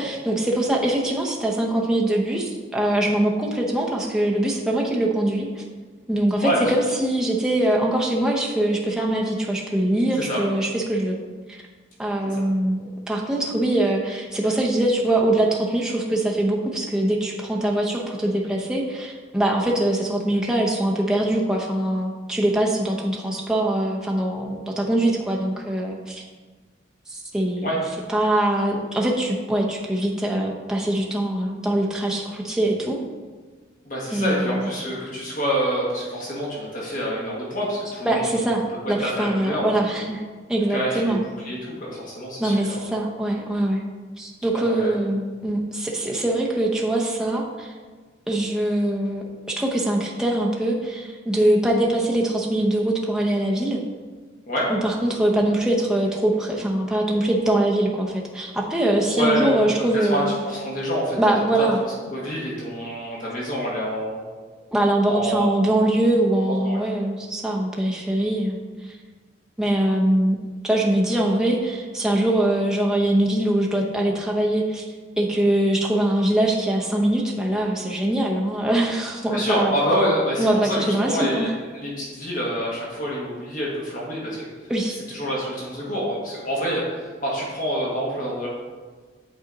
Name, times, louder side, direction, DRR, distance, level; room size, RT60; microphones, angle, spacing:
voice 1, 0.0-5.6 6.1-11.2 11.5-11.6 12.0-26.2 27.1-27.7 28.1-33.0 34.1-34.7 38.0-40.2 40.5-41.2 42.4-43.8 44.2-47.7 48.3-53.8 54.7-60.4 61.2-61.8 64.7-68.6 68.8-69.0 69.6-70.4 70.6-74.8 75.2-79.7 80.4-81.5 84.7-85.0, right 1 dB, 5° right, -2 dB, 0.6 m, -23 dB
voice 2, 6.4-6.7 10.2-10.4 27.6-27.8 33.8-38.3 38.8-40.0 40.7-41.1 41.4-42.8 44.7-44.9 54.5-54.7 59.1-59.7 60.1-61.2 61.6-61.7 62.1-64.2 65.1-65.4 66.5-66.8 79.3-81.5 81.7-84.5 85.1-86.8 87.2-88.5, equal, 45° left, -5 dB, 1.4 m, -26 dB
8.2 x 4.1 x 3.9 m, 1.5 s
head